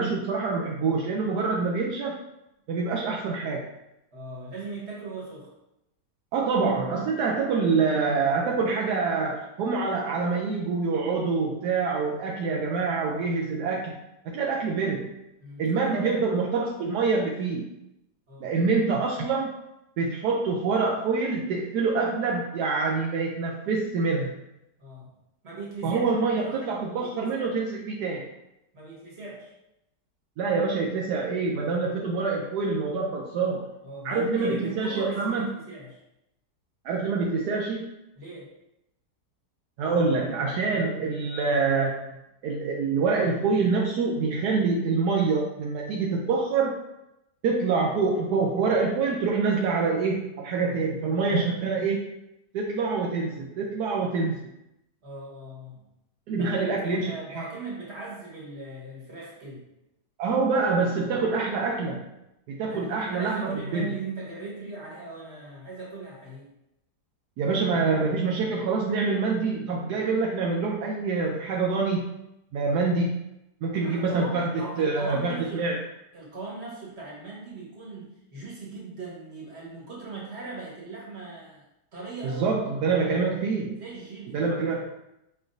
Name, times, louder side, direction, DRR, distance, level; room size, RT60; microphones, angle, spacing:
voice 1, 0.0-2.2 2.7-3.6 6.3-14.0 14.3-15.1 15.6-17.7 18.4-19.5 20.0-24.4 25.8-28.3 30.4-33.7 34.0-35.5 36.8-37.9 39.8-42.0 42.4-46.8 47.4-52.0 52.5-54.4 56.3-57.5 60.2-62.0 62.5-63.9 67.4-72.1 72.5-73.2 73.6-75.8 82.2-83.8 84.3-84.9, right 4 dB, 80° right, -2 dB, 1.1 m, -26 dB
voice 2, 4.1-5.5 15.4-16.2 18.3-18.5 24.8-25.1 25.4-27.5 28.7-29.5 33.8-36.0 38.1-38.5 50.6-50.8 51.2-51.5 55.0-55.8 56.3-59.6 62.7-66.5 73.8-75.7 76.1-81.6 81.9-82.5 83.8-84.4, right 3 dB, 40° right, -4 dB, 1.5 m, -39 dB
5.8 x 3.2 x 2.6 m, 0.86 s
omnidirectional pair, 1.8 m